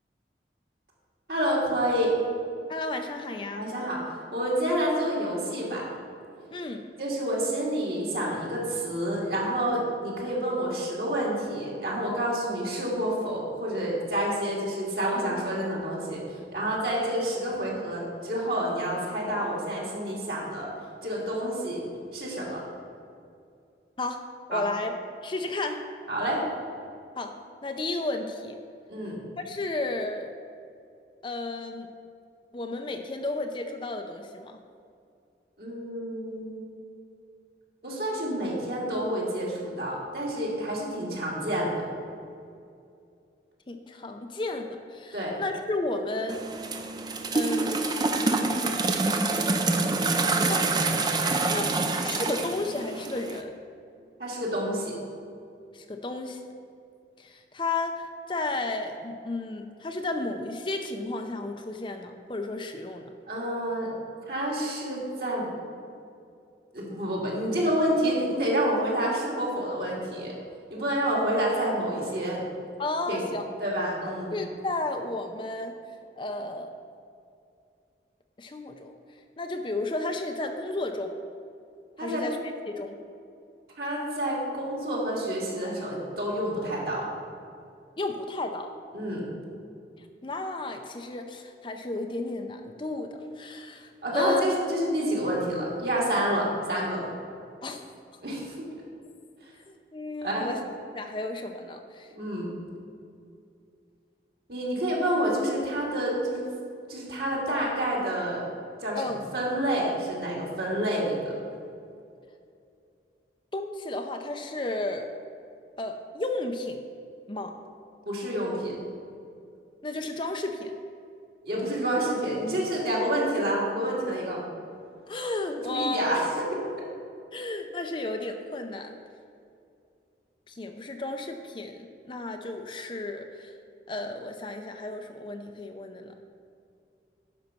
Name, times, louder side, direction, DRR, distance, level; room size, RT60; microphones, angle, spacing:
voice 1, 1.3-2.1 3.6-5.8 7.0-16.2 16.5-20.7 21.0-21.8 22.1-22.6 24.5-24.6 26.1-26.4 28.9-29.2 35.6-36.6 37.8-41.8 45.1-45.3 54.2-54.9 63.3-63.9 64.3-65.5 66.7-70.3 70.7-72.4 73.1-73.2 73.6-74.3 82.0-82.2 83.8-87.0 88.9-89.2 94.0-97.1 98.2-98.5 100.2-100.5 102.1-102.5 104.5-106.5 106.9-108.4 108.8-111.3 118.1-118.7 121.5-124.4 125.6-126.8, right 1 dB, 60° right, -4 dB, 2.5 m, -28 dB
voice 2, 2.7-3.7 6.5-6.9 24.0-24.2 24.5-25.0 25.2-25.8 27.2-27.3 27.6-28.6 29.4-30.3 31.2-31.9 32.5-34.6 43.7-46.4 47.3-48.7 50.4-50.7 51.4-51.7 52.0-53.5 55.7-56.4 57.2-63.1 72.8-73.5 74.3-75.7 76.2-76.7 78.4-78.9 79.4-81.2 82.0-83.0 88.0-88.7 90.0-94.5 97.6-97.8 99.7-100.6 100.9-102.1 109.0-109.2 113.5-115.1 115.8-116.8 117.3-117.6 119.8-120.7 125.1-126.2 127.3-128.9 130.5-133.5 133.9-136.1, left 2 dB, 30° left, 5 dB, 0.5 m, -33 dB
Spilling thick liquid, 46.3-53.4, right 3 dB, 25° right, 0.5 m, -26 dB
10.5 x 5.5 x 6.1 m, 2.5 s
head